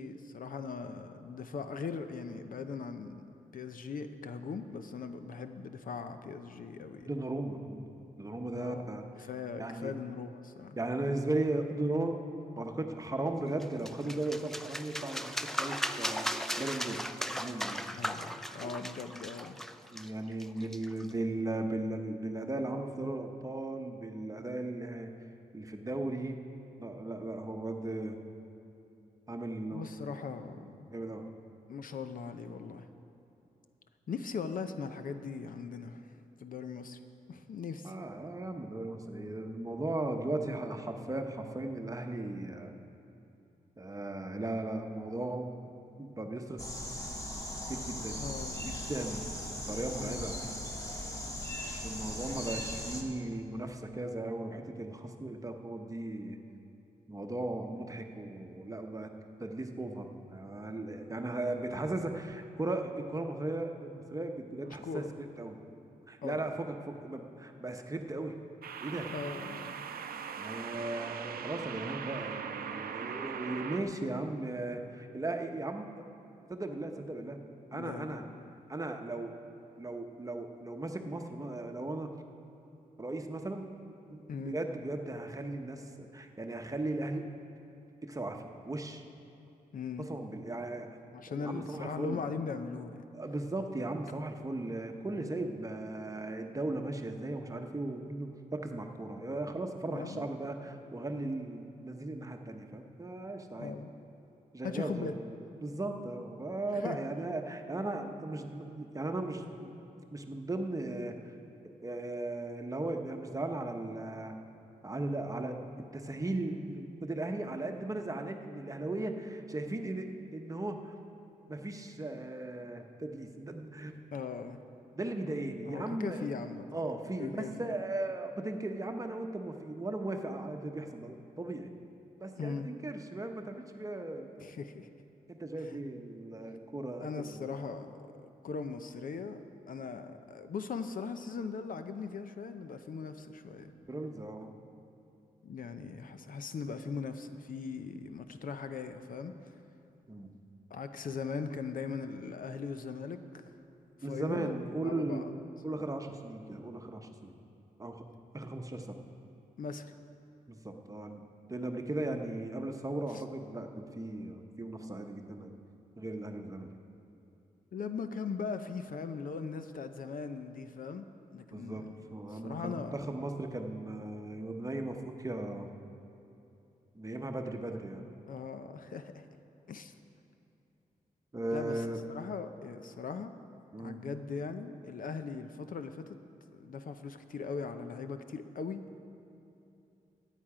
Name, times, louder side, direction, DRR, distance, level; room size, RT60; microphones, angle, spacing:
voice 1, 0.0-3.3 3.5-7.1 8.5-8.9 9.1-10.8 17.9-19.6 29.7-30.9 31.7-32.9 34.1-36.1 36.4-37.0 37.3-37.9 48.2-48.9 50.0-50.3 64.7-65.1 66.2-66.5 69.1-69.9 77.7-78.5 84.3-84.6 89.7-90.1 91.1-93.0 99.9-100.3 103.6-103.9 104.6-105.2 106.7-107.0 124.1-124.6 125.7-126.8 127.2-127.7 132.4-132.7 134.4-134.9 135.6-135.7 137.0-138.1 138.4-143.7 145.4-149.3 150.7-153.4 154.0-155.3 159.6-159.9 163.1-163.2 167.7-171.1 171.3-172.0 172.3-173.0 178.3-179.3 179.7-179.9 181.5-183.3 183.8-186.2 186.5-188.8, left 5 dB, 65° left, 9 dB, 0.6 m, -40 dB
voice 2, 7.0-7.8 8.2-9.3 9.5-9.9 10.8-12.2 12.6-16.3 16.6-17.0 17.4-17.8 19.9-25.1 25.5-26.4 26.8-28.2 29.3-30.0 30.5-31.2 37.8-42.7 43.8-45.5 46.0-46.6 47.7-48.2 48.6-49.3 49.7-50.3 51.6-56.4 57.1-59.1 59.4-65.6 66.1-68.4 68.8-69.1 70.4-76.0 76.5-77.4 77.7-78.2 78.7-79.3 79.8-82.2 83.0-83.7 84.1-87.3 88.0-89.0 90.1-90.9 91.4-92.2 93.1-103.7 104.5-105.2 105.6-109.7 110.1-111.2 111.6-114.3 114.8-115.6 115.9-120.9 121.5-123.9 125.0-126.2 126.7-131.7 132.2-134.5 135.3-137.5 143.9-144.5 150.1-150.3 154.0-155.2 155.6-157.4 157.8-158.0 158.3-159.0 160.5-161.2 161.5-165.6 166.0-166.7 171.5-171.9 172.1-175.7 176.9-178.1 181.3-182.0 183.7-184.0, right 2 dB, 20° right, 4 dB, 1.0 m, -37 dB
sound 1, 13.6-21.1, equal, ahead, 0.5 m, -37 dB
sound 2, 46.6-53.0, left 1 dB, 25° left, 1.6 m, -39 dB
sound 3, 64.6-65.0 68.6-73.8, right 7 dB, 85° right, 0.6 m, -40 dB
14.5 x 9.2 x 4.9 m, 2.8 s
cardioid pair, 80°, 15 cm